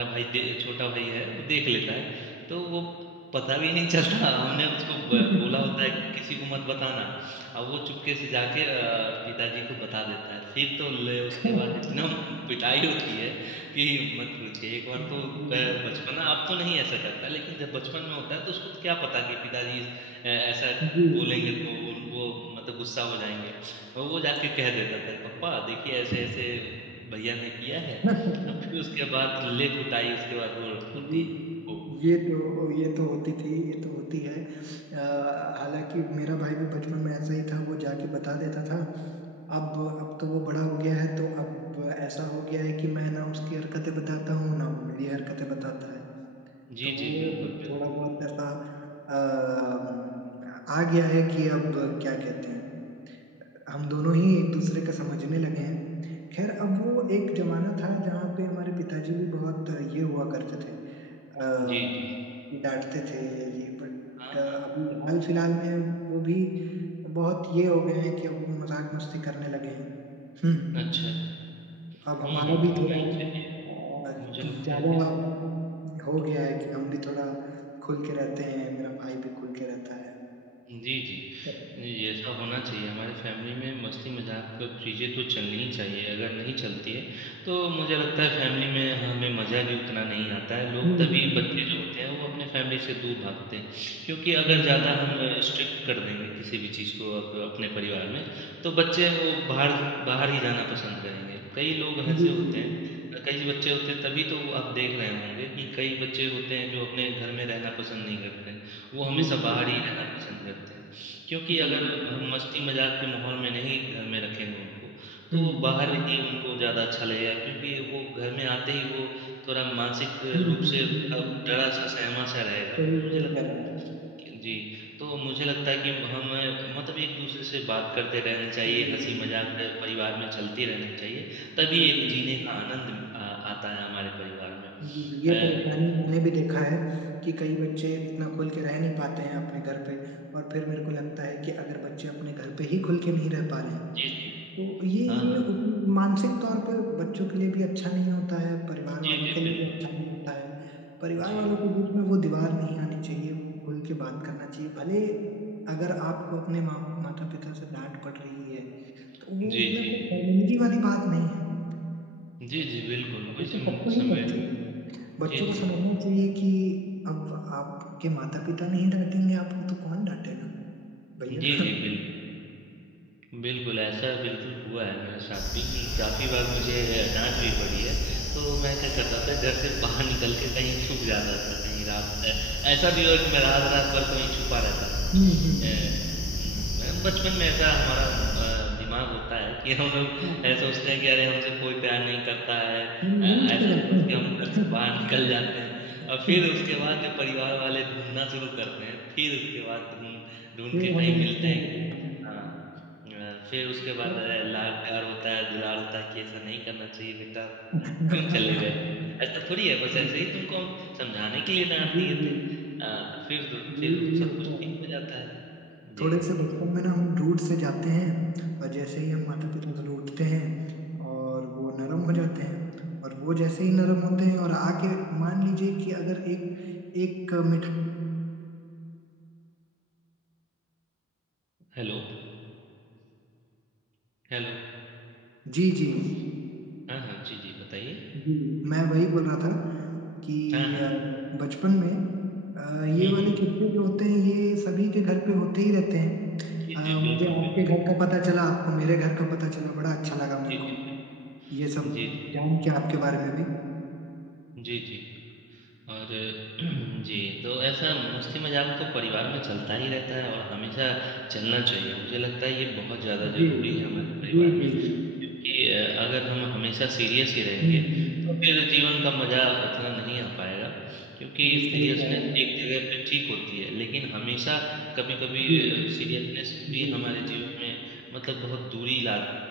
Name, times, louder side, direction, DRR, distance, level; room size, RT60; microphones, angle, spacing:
voice 1, 0.0-2.8 3.3-20.8 21.1-26.7 27.0-28.0 28.7-31.3 31.7-31.8 46.7-47.7 61.6-62.1 64.2-64.6 70.7-71.1 72.2-73.0 73.3-73.5 74.2-74.8 80.7-91.3 91.6-114.7 115.0-123.6 124.3-135.5 143.9-144.3 145.1-145.4 149.0-149.6 151.2-151.5 159.4-159.9 162.4-164.3 165.3-165.6 171.3-172.0 173.3-184.9 185.3-185.9 186.4-193.6 194.1-201.8 202.2-202.5 203.0-207.5 207.8-208.7 209.2-212.1 212.8-214.0 214.8-215.3 215.9-216.1 231.7-232.0 234.3-234.6 236.9-238.0 240.5-240.7 243.0-243.3 246.7-247.5 250.5-250.7 251.4-251.6 251.9-252.1 254.6-255.0 255.5-264.9 265.4-272.8 273.1-279.2, right 3 dB, 35° right, 1 dB, 0.9 m, -29 dB
voice 2, 5.1-5.5 11.3-12.0 15.0-15.7 20.8-21.2 28.0-28.6 30.9-31.4 31.9-38.9 39.5-46.0 46.8-48.7 49.1-52.7 53.7-55.8 56.3-60.7 61.3-62.1 62.5-63.9 64.3-66.5 67.0-69.9 70.4-70.7 72.0-73.1 73.7-75.5 75.8-77.4 77.8-80.1 81.4-81.8 90.8-91.4 94.5-94.9 102.0-102.6 109.0-109.6 111.5-111.9 115.3-115.6 120.3-121.4 122.8-123.7 128.7-129.2 131.6-132.1 134.8-136.8 137.2-140.0 140.3-143.8 144.6-150.5 151.0-155.2 155.7-158.6 159.2-161.4 162.6-162.9 163.4-164.5 165.2-166.8 167.0-167.7 168.0-170.5 171.2-171.7 185.1-185.7 190.2-190.5 193.0-194.8 196.0-196.5 200.7-202.2 204.0-204.2 207.7-208.6 209.9-210.1 211.8-212.4 213.7-214.7 216.0-218.2 218.6-220.5 221.0-222.6 223.0-226.4 226.9-227.7 235.5-236.1 238.1-239.7 240.2-242.0 242.5-250.7 251.5-252.0 252.3-253.5 261.5-261.7 263.1-263.6 264.2-264.9 267.6-268.1 271.5-272.3 275.5-275.7 276.7-277.2, right 1 dB, 55° right, 5 dB, 1.3 m, -27 dB
sound 1, 175.3-188.5, left 1 dB, 40° left, 4.7 m, -30 dB
19.5 x 10.5 x 5.7 m, 2.7 s
head